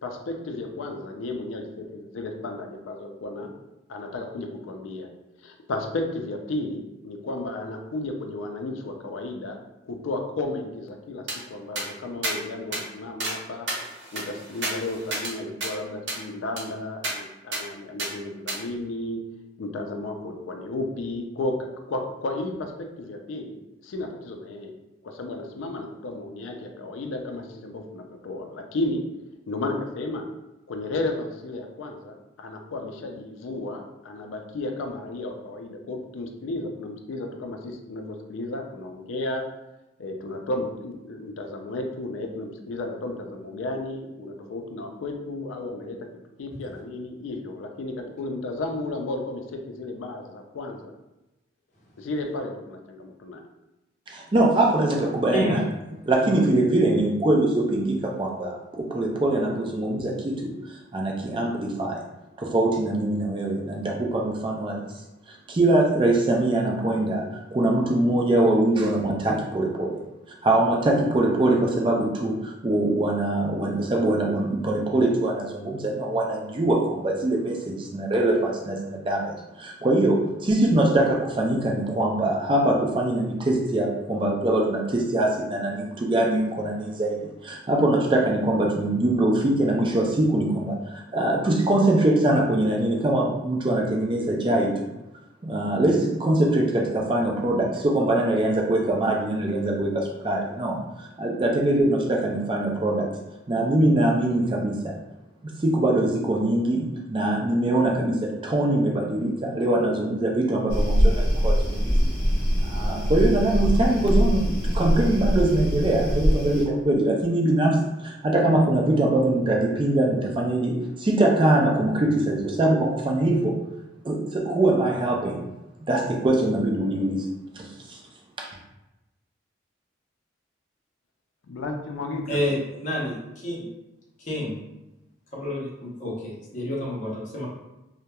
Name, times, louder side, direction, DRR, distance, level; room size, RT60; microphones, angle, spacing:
voice 1, 0.0-3.5 3.9-5.1 5.4-9.6 9.8-13.7 14.1-19.2 19.6-23.6 23.8-24.8 25.0-29.0 29.5-30.3 30.7-39.5 40.0-46.0 46.4-50.9 52.0-53.4 131.5-132.4, left 2 dB, 85° left, 4 dB, 0.4 m, -33 dB
sound 1, 11.3-11.4 11.8-11.9 12.2-12.4 12.7-12.8 13.2-13.4 13.7-15.3 15.6-15.7 16.1-16.2 16.6-16.7 17.0-17.2 17.5-17.6 18.0-18.1 18.5-18.6, right 1 dB, 70° right, 0.7 m, -31 dB
voice 2, 54.1-55.6 56.1-62.0 62.4-64.8 65.3-67.2 67.5-70.0 70.4-94.9 95.4-103.1 103.5-104.9 105.4-112.1 112.6-123.5 124.0-125.4 125.9-127.3 127.5-128.0 128.4-128.5, right 1 dB, 25° right, 0 dB, 0.3 m, -23 dB
sound 2, 110.7-116.6, equal, 15° left, 0.9 m, -22 dB
voice 3, 132.3-133.6 134.2-134.6 135.3-137.5, left 1 dB, 40° left, -5 dB, 0.7 m, -29 dB
2.8 x 2.1 x 2.2 m, 0.97 s
head